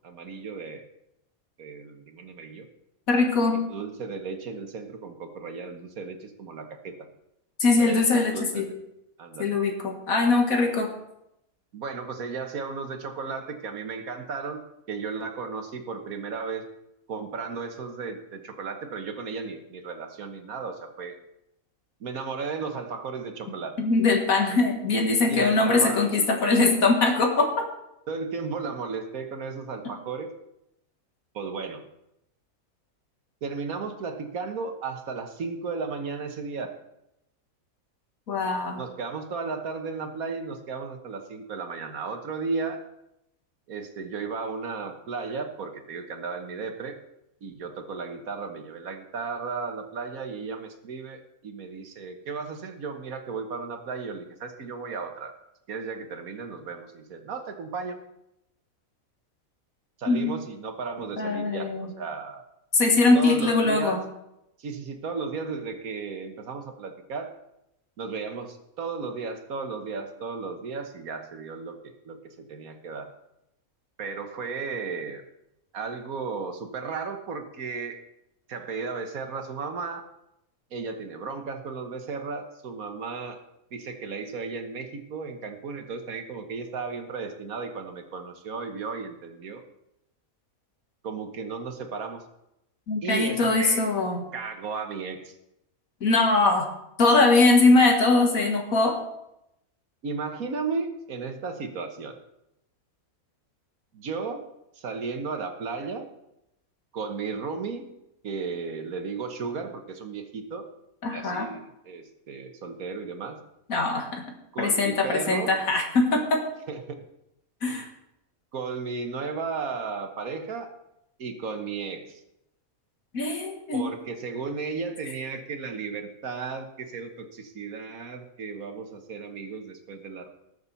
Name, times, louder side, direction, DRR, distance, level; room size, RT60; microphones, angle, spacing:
voice 1, 0.0-0.8 1.6-2.7 3.5-6.9 7.8-8.0 8.3-8.8 9.2-9.5 11.7-14.6 14.9-16.7 17.1-21.2 22.0-23.7 25.3-26.0 28.1-30.3 31.3-31.8 33.4-36.7 38.8-42.8 43.7-47.0 47.4-55.3 55.7-58.0 60.0-61.7 62.0-62.4 63.1-64.0 64.6-67.3 68.0-73.1 74.0-75.2 75.7-78.0 78.5-80.0 80.7-83.4 83.7-89.6 91.0-92.2 93.0-93.8 94.3-95.3 100.0-102.2 103.9-104.4 104.8-106.1 106.9-107.9 108.2-110.7 111.1-113.4 114.5-115.5 116.7-117.0 118.5-120.7 121.2-122.2 123.7-130.3, right 4 dB, 75° right, 6 dB, 1.7 m, -34 dB
voice 2, 3.1-3.6 7.6-8.7 9.4-10.9 23.8-27.6 38.3-38.8 60.1-60.3 61.2-61.9 62.7-64.0 92.9-94.2 96.0-96.7 97.0-99.0 111.0-111.5 113.7-114.2 114.6-116.4 117.6-117.9 123.1-123.8, left 3 dB, 70° left, 3 dB, 2.1 m, -22 dB
19.5 x 6.8 x 4.1 m, 0.84 s
omnidirectional pair, 1.5 m